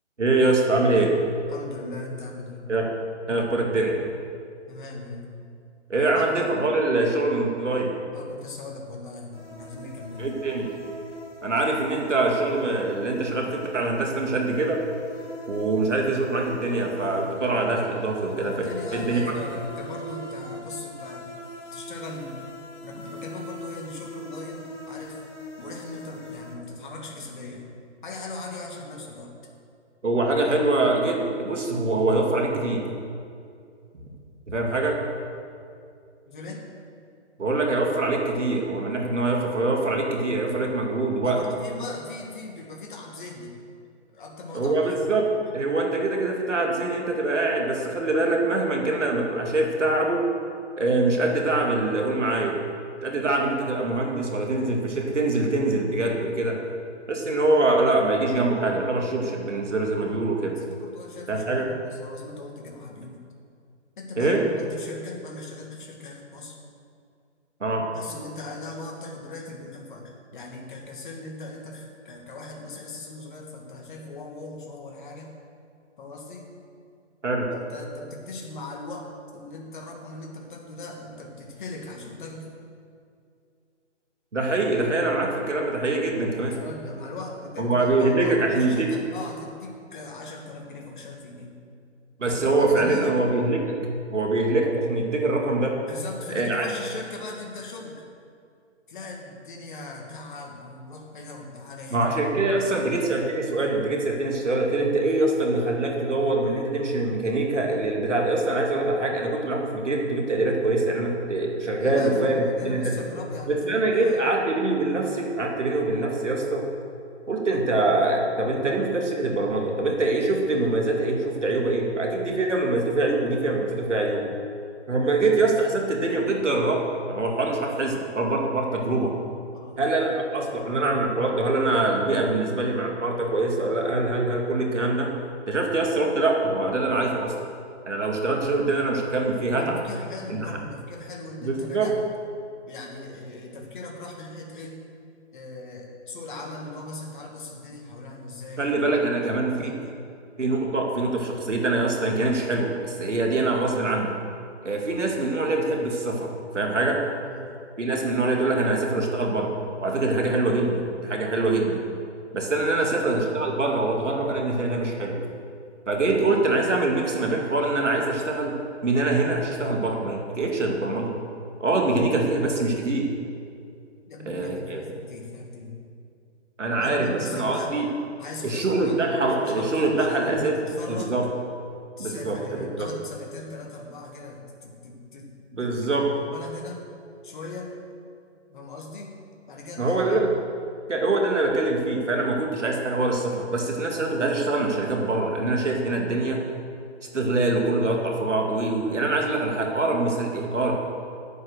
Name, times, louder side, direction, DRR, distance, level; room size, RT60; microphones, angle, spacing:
voice 1, 0.2-1.1 2.7-2.9 3.3-4.0 5.9-7.9 10.2-10.7 11.4-14.8 15.5-18.5 18.9-19.3 30.0-32.8 34.5-35.0 37.4-41.4 44.5-50.2 50.8-52.5 53.0-56.6 57.1-60.6 61.3-61.7 64.2-64.4 67.6-67.8 77.2-77.5 84.3-86.6 87.6-88.9 92.2-93.7 94.1-95.8 96.3-96.7 101.9-113.0 113.5-116.6 117.3-124.3 124.9-126.8 127.1-129.1 129.8-135.1 135.5-137.3 137.9-139.8 140.3-140.6 141.4-141.9 148.6-149.8 150.4-154.1 154.6-157.0 157.8-159.5 159.8-161.8 162.3-165.2 165.9-171.1 171.6-173.1 174.3-174.8 176.6-177.9 178.4-180.5 180.9-181.2 182.0-182.9 185.6-186.1 189.8-190.3 190.9-196.4 197.1-200.7, right 2 dB, 85° right, 1 dB, 2.4 m, -24 dB
voice 2, 1.5-2.7 4.7-5.4 6.1-6.7 8.1-10.3 18.4-21.3 21.7-22.5 22.8-25.2 25.6-27.7 28.0-29.4 36.3-36.6 41.2-43.5 44.1-44.9 60.5-63.2 64.0-66.6 67.8-75.3 76.0-76.5 77.5-82.5 86.4-91.5 92.3-93.2 95.9-98.0 98.9-102.2 102.4-103.1 111.8-114.3 129.5-129.8 139.5-141.9 142.7-144.8 145.3-149.8 157.2-157.5 162.7-163.0 174.1-175.8 176.8-177.8 178.2-181.2 182.0-185.3 185.6-186.9 187.2-187.8 188.5-189.2 189.5-190.2, left 2 dB, 45° left, 0 dB, 2.0 m, -39 dB
sound 1, 9.3-26.5, equal, 80° left, 3.2 m, -41 dB
9.3 x 8.9 x 6.5 m, 2.4 s
hypercardioid pair, 160°, 35 cm